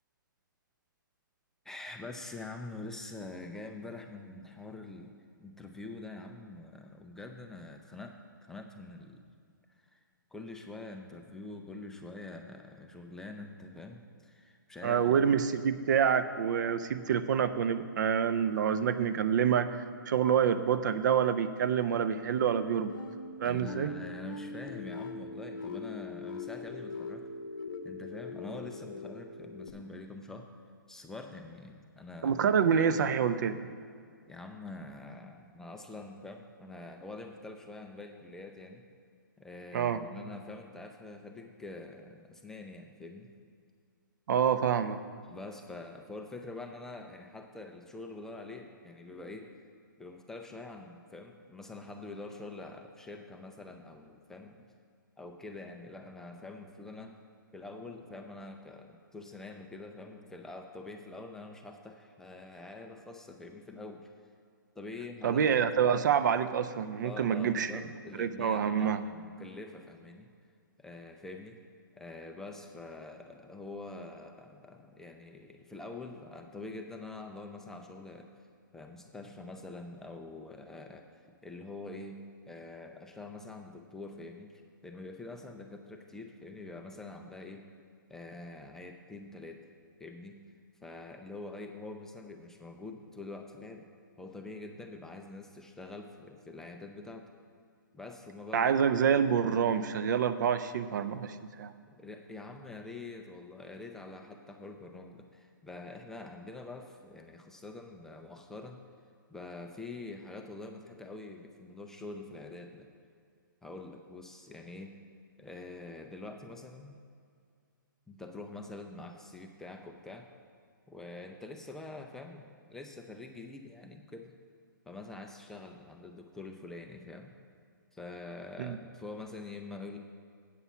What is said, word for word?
بس يا عم لسه جاي امبارح من حوار الانترفيو ده يا عم، وبجد انا اتخنقت اتخنقت من ال... كل شويه انترفيو، كل شويه شغلانه، انت فاهم؟ مش آه، عارف. وارمي السي في بتاعك وسيب تليفونك ونبقى لو عاوزناك نكلمك. شغل هو يربطك ده ولا بيتكلم ولا بيحل ولا بيربط؟ فاهم انا ازاي؟ انا مش فاهم يا عم والله. طب انا من ساعه يا ابني ما اتخرجت، انت فاهم؟ انا هو لسه متخرج فاهم؟ مثلا بقالي كام شهر، بس برضه يعني انت انا. متخرج من ايه صحيح قلت لي؟ يا عم انا اصلا فاهم، انا وضعي مختلف شويه عن باقي الكليات يعني. آه، اه. ان انا فاهم، انت عارف خريج آه، اسنان يعني، فاهمني؟ اه فاهمك. بس ف- فهو الفكره بقى ان انا يعني حتى الشغل اللي بدور عليه يعني بيبقى ايه، بيبقى مختلف شويه عن فاهم مثلا حد بيدور شغل في شركه مثلا او فاهم او كده يعني. لا انا فاهم المفروض انا في الاول فاهم، انا كدكتور سنان وكده فاهم، في الأ- الطبيعي في الاول ان انا مش هفتح آه، عياده خاصه، فاهمني؟ في الاول طبيعي هدخل طبيعي هتبقى صعب الخدمات. عليك اصلا، ممكن اه ما اه تجيبش بالظبط، لان مصاريفها هي وهمها. طبعا مكلفه فاهماني؟ آه فاهمني. آه بس فهو آه يعني في الاول آه، طبيعي جدا ان انا هدور مثلا على شغل في مستشفى مثلا، او آه اللي هو ايه، آه اشتغل مثلا عند دكتور فاهمني؟ لان بيبقى في مثلا دكاتره كتير فاهمني، بيبقى مثلا عندها ايه، آه عيادتين ثلاثه فاهمني؟ فاللي هو اي هو مثلا بيبقى مش موجود طول الوقت في العياده، هو طبيعي جدا بيبقى عايز ناس تشتغل في, في العيادات بتاعته. بس هما بقى بي... عايزك زي البرام شغال اربعة وعشرين في اربعة وعشرين ساعة. يا عم يا ريت والله، يا ريت على حتى حوار البرنامج ده. ده احنا عندنا بقى في يعني خاصة مؤخرا بقى في حاجات والله مضحكة قوي في موضوع الشغل في العيادات ده. هقول لك بص يعني ايه. آه دلوقتي مثلا انت تروح مثلا معاك السي في بتاعك وبتاع، وانت لسه بقى فاهم، لسه خريج جديد يعني وكده، فمثلا عايز تشتغل عند الدكتور الفلاني فاهم. ف... مم. فهو مثلا يا اما يقول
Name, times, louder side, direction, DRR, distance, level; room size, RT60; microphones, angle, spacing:
voice 1, 1.6-5.1 5.4-9.3 9.8-10.0 10.3-15.1 23.4-27.3 27.8-30.5 30.9-32.6 34.3-38.8 39.4-43.3 45.2-49.6 50.0-54.7 55.2-57.2 57.5-64.1 64.8-65.9 67.0-70.3 70.8-71.6 71.9-78.3 78.7-87.6 88.1-89.6 90.0-90.4 90.8-93.9 94.2-97.3 97.9-98.9 101.9-108.8 109.3-112.9 113.6-115.0 115.4-117.0 118.1-120.3 120.9-124.3 124.9-127.4 127.9-130.0, left 2 dB, 5° left, 3 dB, 0.3 m, -45 dB
voice 2, 14.8-19.8 20.1-23.0 23.4-23.9 32.2-33.6 39.7-40.0 44.3-45.0 65.2-67.7 68.2-69.0 98.5-101.7 128.6-128.8, right 7 dB, 60° right, 11 dB, 0.5 m, -27 dB
sound 1, 22.7-29.7, left 3 dB, 65° left, 0.8 m, -41 dB
8.3 x 5.5 x 7.1 m, 2.3 s
hypercardioid pair, 150°, 11 cm